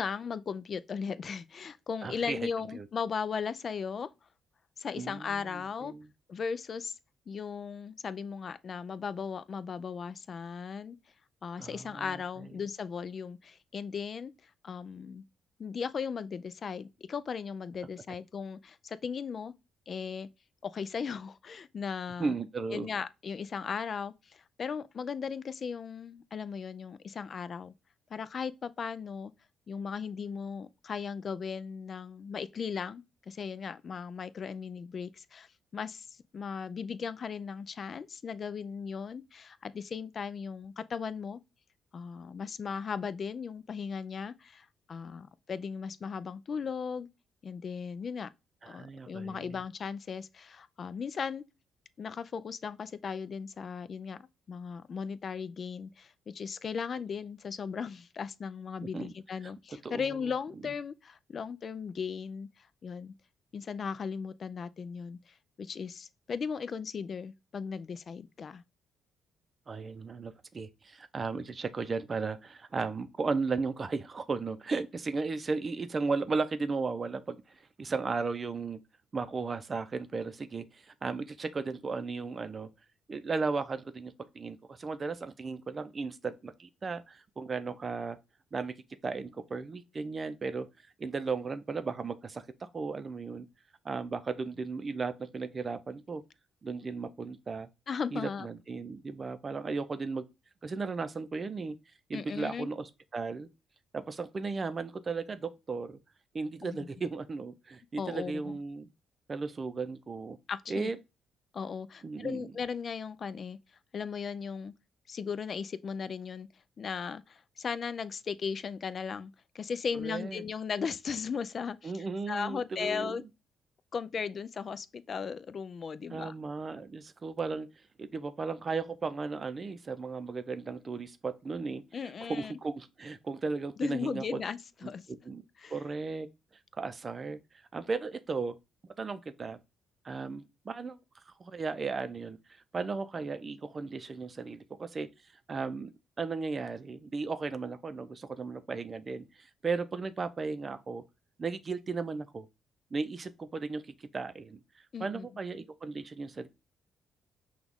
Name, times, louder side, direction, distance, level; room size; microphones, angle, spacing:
voice 1, 0.0-4.1 4.8-5.9 6.3-7.0 7.3-11.0 11.4-14.3 14.6-15.2 15.6-19.5 19.9-20.3 20.6-22.3 22.7-27.7 28.1-29.3 29.7-36.1 36.3-41.4 41.9-47.1 47.4-48.3 48.7-51.4 52.0-63.1 63.5-68.6 97.9-98.5 102.1-102.7 106.6-106.9 108.0-108.6 110.5-110.9 111.5-113.6 113.9-114.7 115.1-116.5 116.8-123.2 123.9-126.3 131.9-132.5 133.8-135.0 135.6-135.8 154.9-155.3, left 6 dB, 45° left, 0.3 m, -37 dB
voice 2, 2.0-2.9 4.9-6.1 11.6-12.2 22.2-22.9 48.6-49.6 58.8-59.1 59.8-60.0 69.7-78.8 79.1-82.7 83.1-88.2 88.5-88.7 89.0-90.7 91.0-93.5 93.8-96.2 96.6-97.7 98.1-100.3 100.6-101.8 102.1-103.5 103.9-106.0 106.3-108.9 109.3-110.4 110.7-111.0 112.0-112.5 120.0-120.4 121.8-123.2 126.1-127.7 128.0-131.8 132.2-134.4 134.8-135.4 135.7-136.3 136.8-137.4 137.7-138.5 139.0-139.6 140.0-141.0 141.3-145.1 145.5-151.0 151.4-152.5 152.9-154.6 155.0-156.5, right 4 dB, 35° right, 0.5 m, -35 dB
6.0 x 2.3 x 3.6 m
cardioid pair, 90°, 0 cm